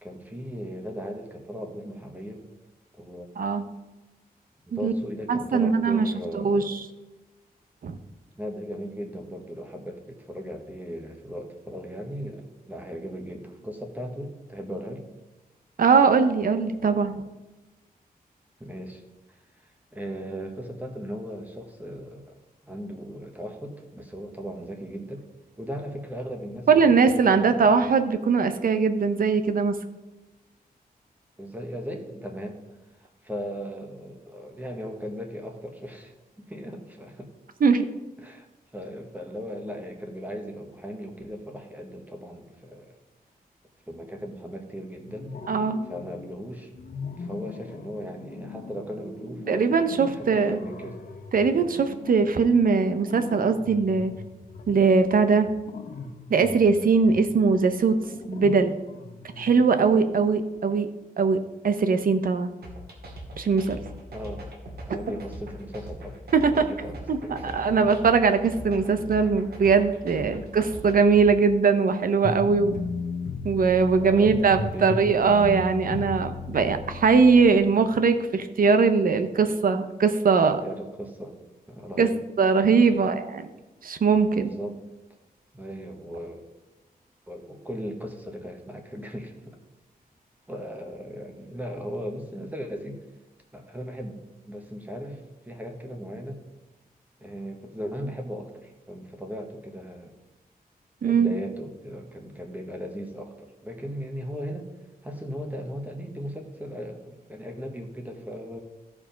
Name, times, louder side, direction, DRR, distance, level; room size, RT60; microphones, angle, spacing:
voice 1, 0.0-2.4 3.0-3.3 4.7-6.7 8.4-15.1 18.6-19.0 19.9-22.4 22.7-25.2 25.6-27.7 31.4-32.6 33.0-36.1 36.5-37.3 38.2-38.5 38.7-43.0 43.9-45.3 45.9-46.7 47.1-51.0 64.1-64.5 64.9-66.2 66.5-66.9 67.2-67.9 70.1-70.4 74.0-75.0 80.6-81.4 81.7-82.2 82.9-83.1 84.3-84.8 85.5-86.4 87.3-89.6 90.5-93.0 93.5-96.4 97.2-100.1 101.1-104.7 105.0-108.6, equal, 10° right, 3 dB, 1.2 m, -37 dB
voice 2, 5.3-6.7 7.8-8.0 15.8-17.2 26.7-29.8 37.6-37.8 45.5-45.8 49.5-50.6 51.3-54.1 54.7-55.5 56.3-58.0 58.3-58.7 59.4-60.9 61.2-61.4 61.6-62.5 63.4-63.8 66.3-66.5 67.1-72.8 73.4-80.6 82.0-82.1 82.4-83.4 83.8-84.5 101.0-101.3, right 5 dB, 65° right, 9 dB, 0.8 m, -21 dB
sound 1, 45.0-46.4 46.7-60.6, left 4 dB, 80° left, 1.3 m, -42 dB
sound 2, 62.6-71.3, right 1 dB, 90° right, 2.3 m, -40 dB
sound 3, 72.2-77.6, left 4 dB, 60° left, 1.1 m, -33 dB
14.0 x 4.9 x 5.1 m, 1.1 s
wide cardioid pair, 155°, 16 cm